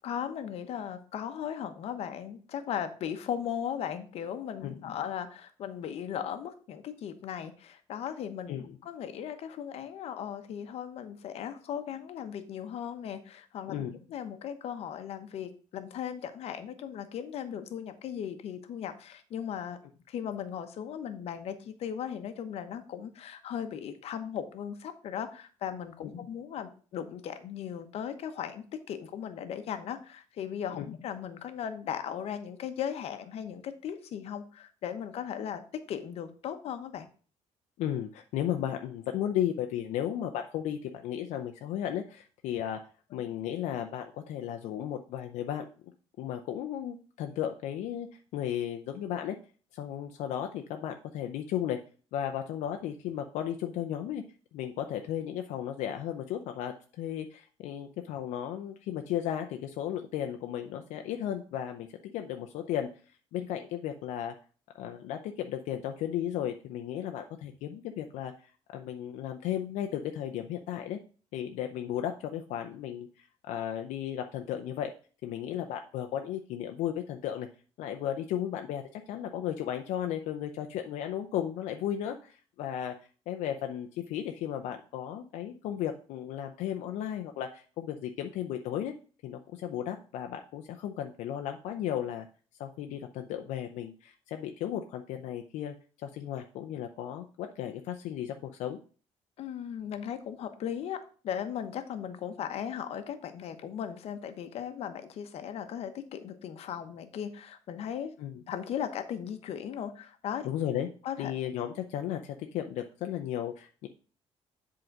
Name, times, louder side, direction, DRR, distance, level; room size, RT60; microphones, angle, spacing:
voice 1, 0.0-19.8 20.1-37.1 43.1-43.2 99.4-108.1 108.5-110.5 111.0-111.3, left 9 dB, 60° left, 9 dB, 1.0 m, -37 dB
voice 2, 37.8-42.8 43.1-45.6 46.2-48.1 48.3-49.4 49.7-51.8 52.1-54.2 54.5-62.9 63.3-64.3 64.7-71.0 71.3-74.9 75.2-77.5 77.8-82.9 83.3-88.9 89.2-92.3 92.6-95.7 96.0-98.8 108.2-108.4 110.4-110.9 111.2-113.9, left 10 dB, 85° left, 5 dB, 0.6 m, -35 dB
7.8 x 3.8 x 5.9 m, 0.40 s
cardioid pair, 135°, 12 cm